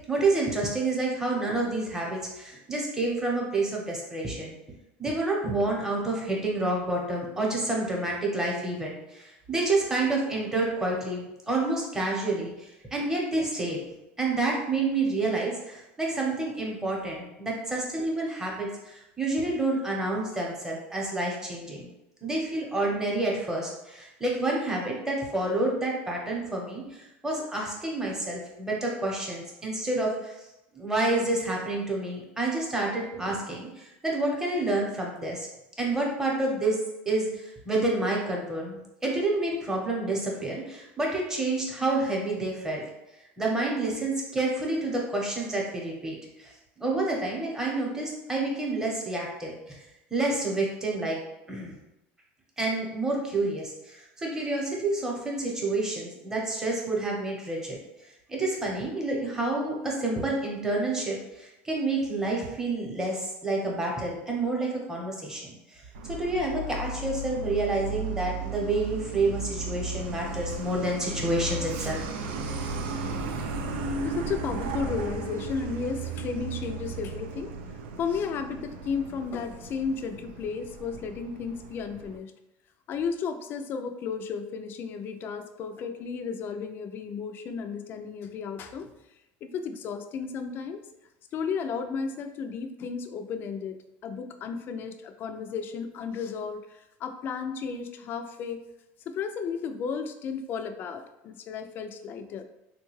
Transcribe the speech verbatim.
What is interesting is like how none of these habits just came from a place of desperation. They were not born out of hitting rock bottom or just some dramatic life event. They just kind of entered quietly, almost casually, and yet they stayed. And that made me realize like something important, that sustainable habits usually don't announce themselves as life changing. They feel ordinary at first. Like one habit that followed that pattern for me was asking myself better questions instead of why is this happening to me. I just started asking that what can I learn from this and what part of this is within my control. It didn't make problem disappear, but it changed how heavy they felt. The mind listens carefully to the questions that we repeat. Over the time, like, I noticed I became less reactive, less victim like, and more curious. So, curiosity softens situations that stress would have made rigid. It is funny like, how a simple internal shift can make life feel less like a battle and more like a conversation. So, do you ever catch yourself realizing that the way you frame a situation matters more than situations itself? It is such a powerful realization, and yes, framing changes everything. For me, a habit that came from that same gentle place was letting things be unfinished. I used to obsess over closure, finishing every task perfectly, resolving every emotion, understanding every outcome. It was exhausting sometimes. Slowly allowed myself to leave things open ended. A book unfinished, a conversation unresolved, a plan changed halfway. Surprisingly, the world didn't fall apart. Instead, I felt lighter.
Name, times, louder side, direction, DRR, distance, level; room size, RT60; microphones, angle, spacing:
voice 1, 0.1-4.6 5.0-13.9 14.2-21.9 22.2-30.3 30.7-35.5 35.8-36.8 37.1-42.8 43.4-49.8 50.1-51.2 51.5-51.7 52.6-57.8 58.3-65.8 66.1-72.0, right 2 dB, 10° right, -2 dB, 0.9 m, -29 dB
Truck, 65.9-82.2, right 3 dB, 90° right, 0.4 m, -35 dB
voice 2, 74.0-77.5 78.0-82.3 82.9-88.9 89.4-90.8 91.3-98.6 99.1-102.4, left 6 dB, 40° left, 7 dB, 0.3 m, -33 dB
3.6 x 2.2 x 3.1 m, 0.91 s
supercardioid pair, 130°, 6 cm